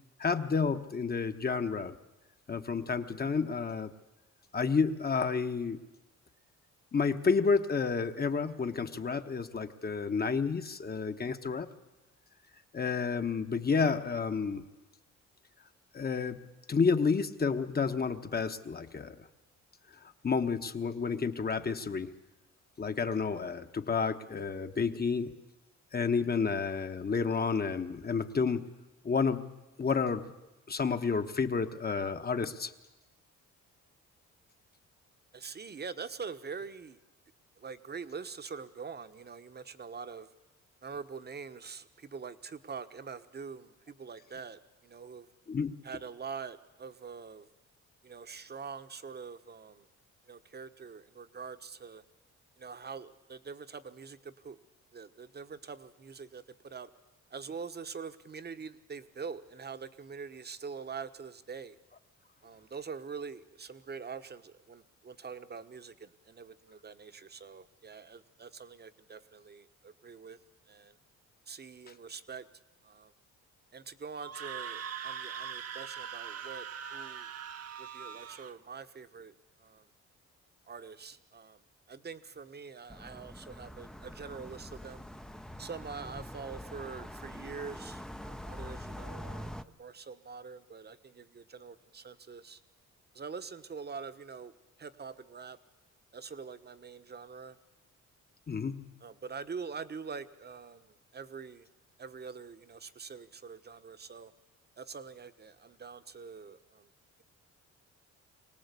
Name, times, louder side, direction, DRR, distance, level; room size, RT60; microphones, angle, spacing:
voice 1, 0.2-1.9 2.5-3.9 4.5-5.8 6.9-11.7 12.7-14.6 15.9-16.4 16.7-19.2 20.2-22.1 22.8-25.3 25.9-28.7 29.0-29.4 29.8-30.3 30.7-32.7 45.5-45.7 98.5-98.9, left 5 dB, 30° left, 8 dB, 1.3 m, -30 dB
voice 2, 35.3-37.0 37.6-40.3 40.8-45.3 45.8-47.5 48.0-49.8 50.3-52.0 52.6-54.6 54.9-56.9 57.3-61.8 62.4-70.4 70.7-71.0 71.5-72.4 72.8-73.1 73.7-76.7 76.9-77.3 77.8-79.3 79.6-79.8 80.7-81.6 81.9-85.0 85.6-92.6 93.1-94.5 94.8-95.6 96.1-97.6 99.0-101.7 102.0-104.3 104.8-106.9, right 5 dB, 35° right, 11 dB, 1.2 m, -44 dB
Screaming, 74.2-78.5, right 7 dB, 55° right, 1.1 m, -41 dB
sound 1, 82.9-89.6, left 1 dB, ahead, 0.8 m, -44 dB
24.0 x 18.5 x 8.4 m, 1.0 s
cardioid pair, 90°, 30 cm